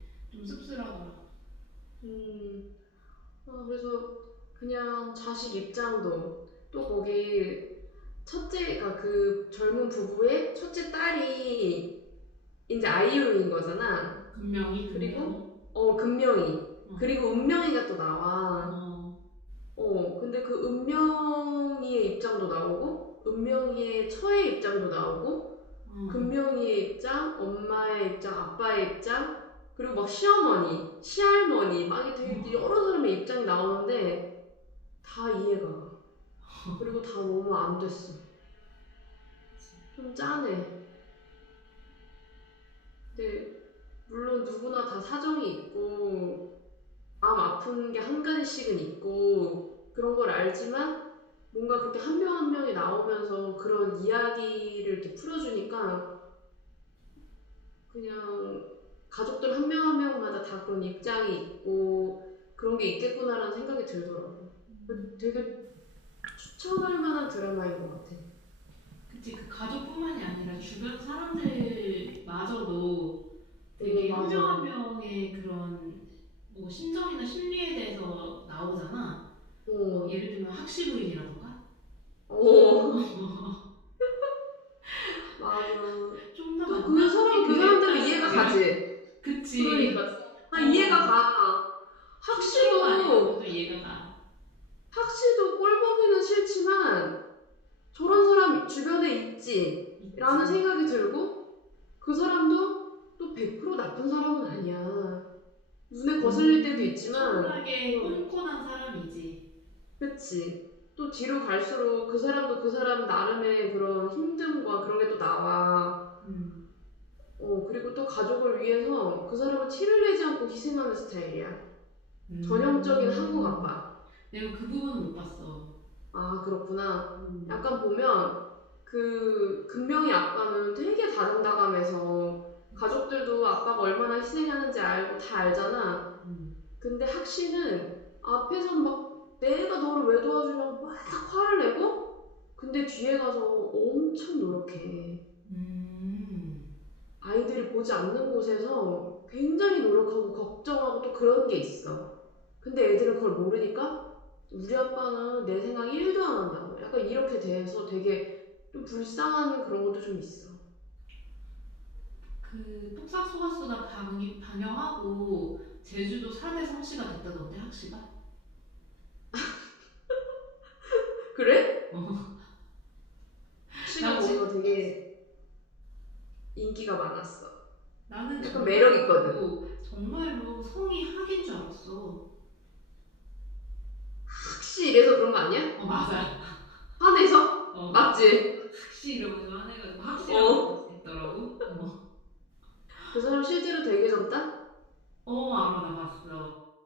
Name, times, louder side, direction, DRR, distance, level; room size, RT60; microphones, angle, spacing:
voice 1, 0.3-1.2 14.4-15.4 16.9-17.0 18.7-19.1 25.9-26.3 32.2-32.6 36.4-37.0 64.7-65.1 69.1-73.1 73.8-76.0 76.5-79.2 79.9-81.6 82.9-83.6 84.8-88.5 89.2-89.9 90.5-91.0 92.4-94.1 100.3-100.5 106.2-106.9 107.2-109.4 116.2-116.6 122.3-123.7 124.3-125.7 127.2-127.6 136.2-136.5 145.4-146.7 162.4-168.0 171.9-172.5 173.7-174.4 178.1-179.5 179.8-182.2 185.8-187.0 187.7-188.1 188.8-190.7 191.0-191.9 192.9-193.2 195.3-196.5, equal, 35° right, -7 dB, 0.8 m, -35 dB
voice 2, 2.0-2.6 3.5-4.1 4.6-6.3 6.7-7.7 8.3-11.9 12.7-14.2 14.9-15.3 15.7-16.6 17.0-18.8 19.8-25.4 26.1-29.4 29.8-34.3 35.0-35.9 36.8-38.2 40.0-41.0 43.1-43.5 44.1-46.5 47.2-49.7 50.0-51.0 51.5-56.1 57.9-58.7 59.1-62.2 62.6-64.5 64.9-65.6 66.4-68.2 73.8-74.6 79.7-80.2 82.3-83.0 84.0-84.5 85.0-86.2 86.7-88.8 89.6-90.1 90.5-93.5 94.9-97.2 97.9-99.8 100.1-101.4 102.0-102.8 103.2-105.3 105.9-107.5 107.9-108.1 110.0-110.6 111.0-116.0 117.4-121.6 122.4-123.8 126.1-127.1 127.5-128.4 128.9-132.4 132.8-136.1 136.8-137.9 138.2-139.1 139.4-142.1 142.6-145.2 147.2-152.1 152.6-154.0 154.5-158.3 158.7-160.6 169.3-169.7 170.1-170.4 170.8-171.8 173.9-175.0 176.6-177.5 178.4-179.4 184.3-185.8 187.0-187.6 187.9-188.6 190.0-190.7 191.2-191.8 192.9-194.6, left 3 dB, 65° left, 0 dB, 0.3 m, -27 dB
sound 1, 65.6-72.2, right 5 dB, 85° right, 0.3 m, -43 dB
5.5 x 2.1 x 2.4 m, 0.89 s
head